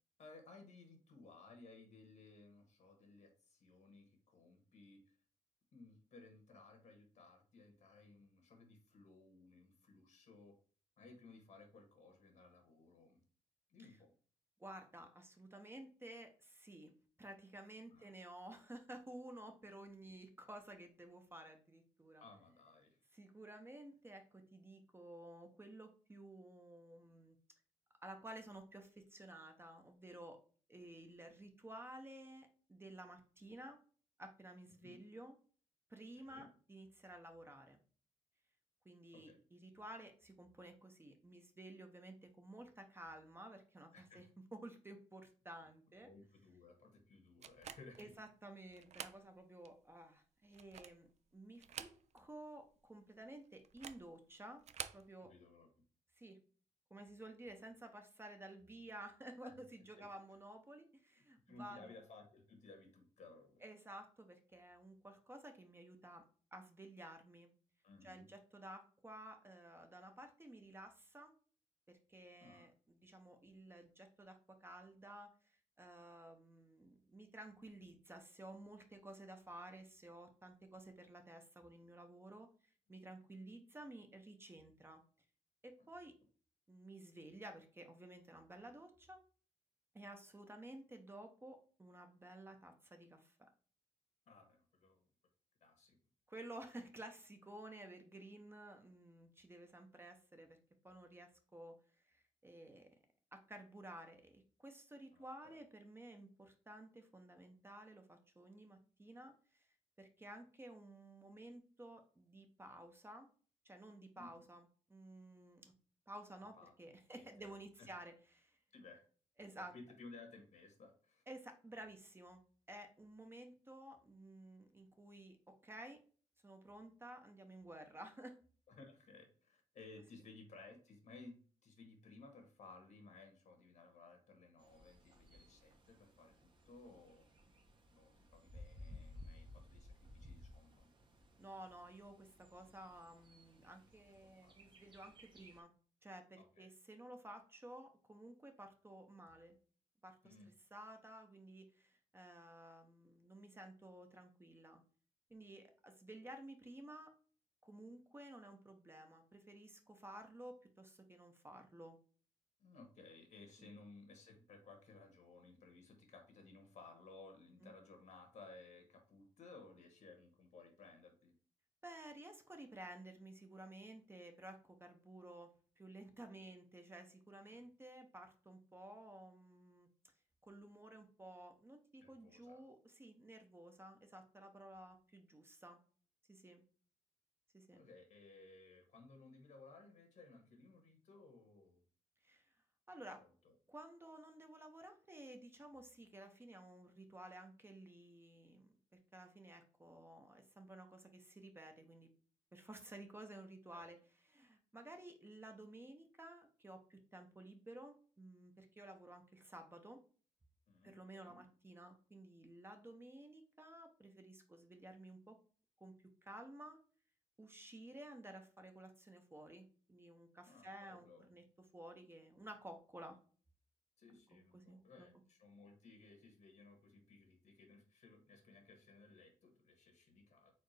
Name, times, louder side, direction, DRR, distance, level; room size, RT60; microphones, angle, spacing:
voice 1, 0.2-5.2 5.7-10.6 11.0-13.2 13.7-14.1 17.9-18.1 22.2-23.0 34.8-35.0 36.2-36.5 39.1-39.4 43.9-44.3 46.0-48.1 55.2-55.7 59.4-59.6 60.0-60.1 61.5-63.6 67.8-68.3 72.4-72.7 94.3-95.0 95.6-96.0 105.1-105.6 114.2-114.4 116.6-116.7 117.1-117.5 117.8-117.9 118.7-119.0 119.7-121.2 128.7-137.3 137.9-140.9 144.4-144.6 146.4-146.7 150.2-150.5 162.6-171.3 177.5-177.6 182.0-182.6 187.7-191.8 193.0-193.5 203.7-203.9 210.7-211.4 220.5-221.3 224.0-230.5, left 3 dB, 65° left, 5 dB, 1.3 m, -59 dB
voice 2, 14.6-16.9 17.2-22.2 23.1-27.4 28.0-30.4 30.7-33.8 34.2-35.3 35.9-37.8 38.8-44.3 44.5-46.1 48.0-54.6 54.9-55.3 56.2-56.4 56.9-61.9 63.6-66.2 66.5-67.5 68.0-71.3 71.9-75.5 75.8-82.5 82.9-85.0 85.6-86.2 86.7-89.2 89.9-93.3 96.3-100.6 100.8-101.8 102.1-102.9 103.3-109.7 110.0-113.3 113.6-115.7 116.1-118.6 119.4-119.7 121.3-122.4 122.7-126.0 126.4-128.4 141.4-145.7 146.0-149.5 150.0-150.3 150.7-154.8 155.3-157.1 157.6-162.0 163.6-163.7 167.6-167.7 171.8-179.9 180.4-185.8 186.3-186.6 187.5-187.8 192.2-192.5 192.9-193.2 193.7-198.7 199.1-202.1 202.5-204.0 204.2-210.0 210.8-215.4 215.8-216.0 216.2-216.8 217.4-221.4 221.7-223.2 224.3-225.1, right 1 dB, 20° right, 5 dB, 0.7 m, -54 dB
Lock on door, 47.4-48.1 48.7-49.2 49.7-49.8 50.4-51.1 51.6-52.3 52.6-52.7 53.6-54.1 54.6-55.1, right 8 dB, 60° right, 0.4 m, -49 dB
Bird, 134.6-145.6, left 1 dB, 40° right, 0.9 m, -58 dB
4.4 x 3.7 x 3.2 m, 0.41 s
cardioid pair, 100°, 13 cm